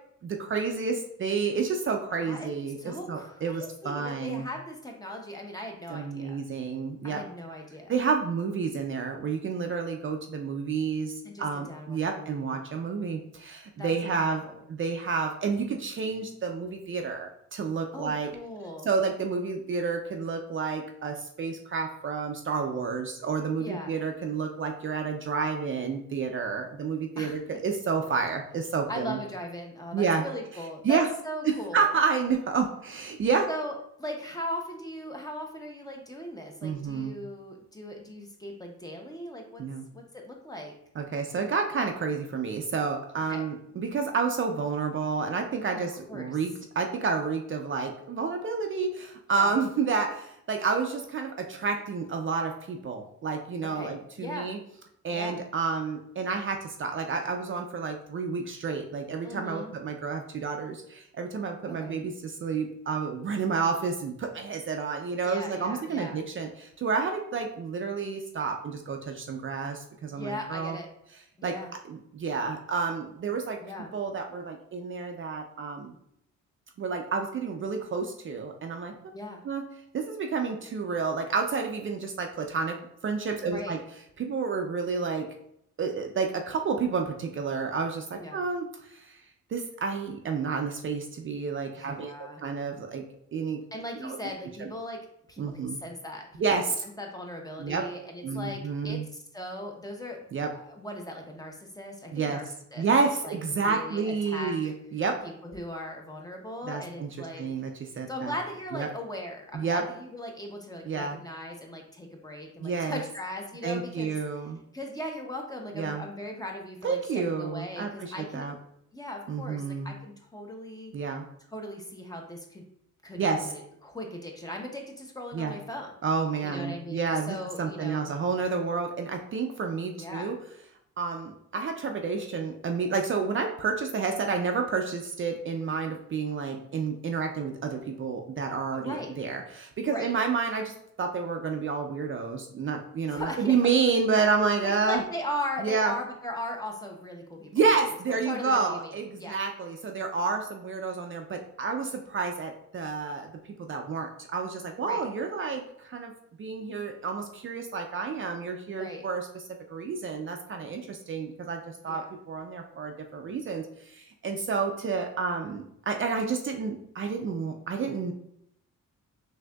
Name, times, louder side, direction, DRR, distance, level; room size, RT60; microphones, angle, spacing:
voice 1, 0.2-4.5 5.9-7.2 7.9-11.1 11.4-14.4 14.7-18.3 18.8-29.2 29.9-30.2 30.8-31.1 31.4-33.5 36.6-37.1 39.6-39.9 41.0-54.6 55.0-70.8 71.4-71.5 71.9-73.6 73.9-75.9 76.8-79.0 79.4-79.6 79.9-82.8 83.0-83.8 84.2-85.3 85.8-89.2 89.5-93.0 93.3-93.6 94.0-94.2 94.6-94.7 95.4-95.8 96.4-96.8 97.6-97.8 98.2-99.0 100.3-100.5 102.1-102.4 102.8-105.2 106.7-108.3 108.7-108.9 109.5-109.8 110.9-111.2 112.6-113.0 113.6-114.6 115.8-116.0 116.8-118.5 119.3-119.9 120.9-121.2 123.2-123.5 125.3-125.5 126.0-130.3 131.0-145.0 145.6-145.9 147.5-153.3 153.6-156.1 156.4-159.3 159.7-168.1, right 5 dB, 40° right, 4 dB, 0.4 m, -30 dB
voice 2, 2.8-6.4 7.0-7.9 11.2-12.6 13.8-14.6 17.9-18.9 23.6-24.0 27.2-27.6 28.9-31.9 33.5-39.6 39.9-40.7 43.3-43.4 45.7-45.8 46.1-46.4 49.3-49.6 53.7-54.5 55.1-55.4 59.2-59.7 61.7-62.0 65.2-66.2 70.1-70.9 71.4-71.7 73.6-73.9 79.1-79.4 83.4-83.8 88.2-88.4 91.8-92.4 93.7-95.0 95.3-96.4 97.0-99.0 99.3-102.9 103.2-104.7 105.2-107.4 108.1-114.2 114.7-117.0 117.3-118.5 118.9-120.9 121.5-122.6 123.0-125.9 126.4-128.1 130.0-130.3 138.7-139.1 139.9-140.1 143.1-143.6 144.6-149.4 154.8-155.0 158.7-159.0 161.8-162.1, left 1 dB, 10° left, 1 dB, 0.5 m, -38 dB
5.9 x 2.7 x 2.2 m, 0.73 s
wide cardioid pair, 145°, 31 cm